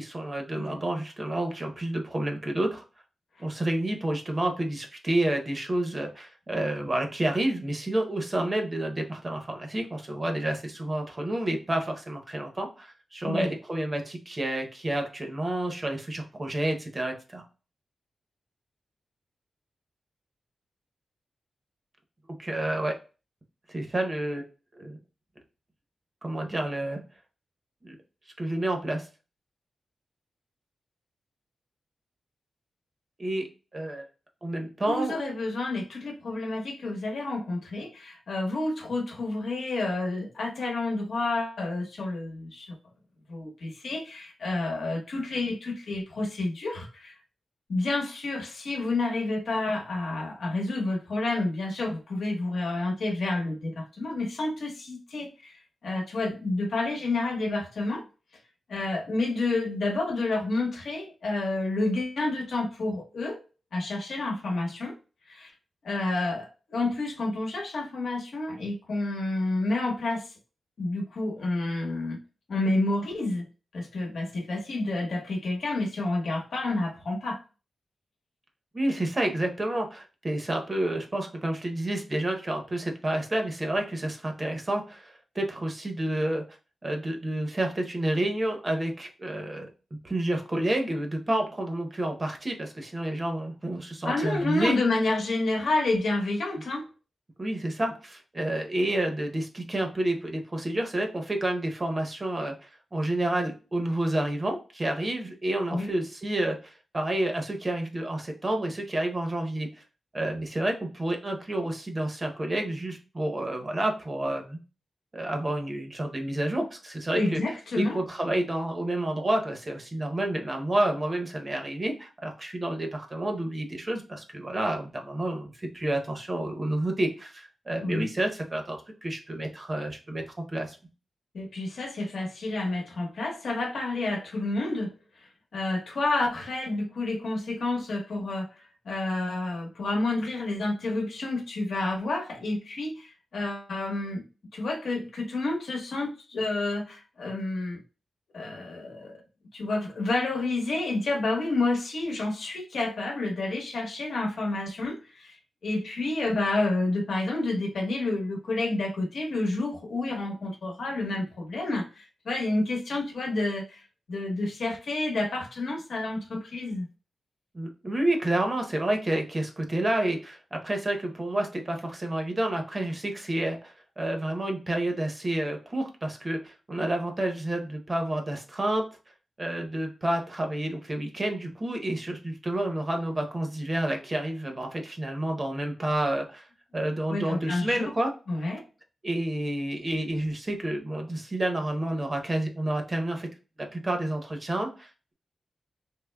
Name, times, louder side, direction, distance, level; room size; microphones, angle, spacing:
voice 1, 0.0-2.8 3.4-17.4 22.4-23.0 23.7-24.4 24.8-25.0 26.2-27.0 27.8-27.9 28.4-29.1 33.2-33.5 33.7-34.0 34.4-35.1 78.7-86.4 86.8-89.7 90.0-94.8 97.4-109.7 110.1-114.6 115.1-117.4 117.8-130.2 130.5-130.8 167.5-178.8 179.4-186.5 186.7-188.1 189.0-193.3 193.6-195.1, right 1 dB, 25° right, 0.7 m, -29 dB
voice 2, 34.9-42.7 43.3-47.1 47.7-58.0 58.7-63.4 63.7-65.0 65.3-65.5 65.8-70.3 70.8-72.2 72.5-73.5 73.7-77.4 94.0-96.9 105.7-105.9 117.1-118.0 127.8-128.1 131.3-144.3 144.5-147.8 148.3-149.2 149.5-155.4 155.6-166.9 187.1-187.8 188.3-188.6, left 2 dB, 75° left, 1.0 m, -29 dB
3.6 x 3.2 x 2.2 m
wide cardioid pair, 155°, 0 cm